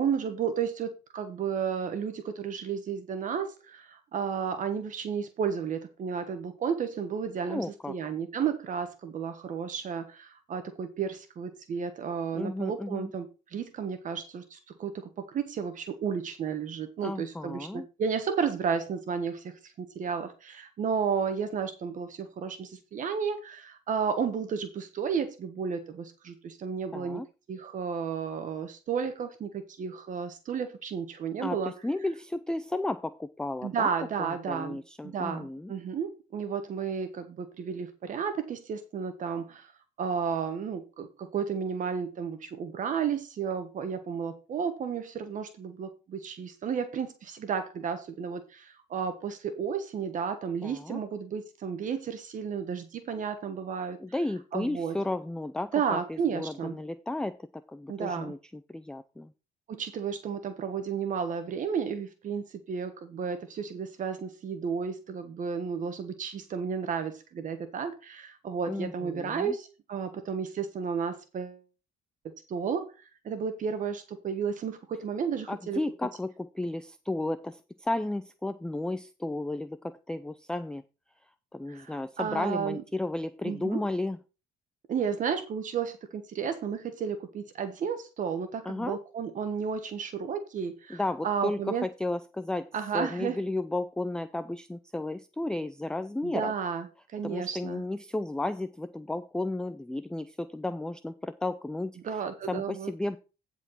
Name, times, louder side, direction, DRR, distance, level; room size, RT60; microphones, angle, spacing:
voice 1, 0.0-27.2 27.5-31.7 33.6-34.8 35.0-39.7 40.0-54.0 54.5-54.9 55.7-56.8 57.9-58.3 59.7-71.6 72.5-72.9 73.2-75.8 81.7-82.8 83.4-83.8 84.9-91.9 92.7-93.4 96.2-97.8 102.0-102.9, right 6 dB, 50° right, 8 dB, 1.3 m, -32 dB
voice 2, 7.4-7.9 12.3-13.1 17.0-17.9 26.9-27.3 31.4-33.9 34.2-35.7 50.6-51.0 54.0-57.4 57.7-58.4 58.7-59.3 68.7-69.5 75.5-80.8 81.5-84.2 88.7-89.0 90.9-96.5 97.2-102.2 102.5-103.2, left 2 dB, 5° left, 12 dB, 0.4 m, -33 dB
10.5 x 4.4 x 5.7 m, 0.31 s
cardioid pair, 110°, 17 cm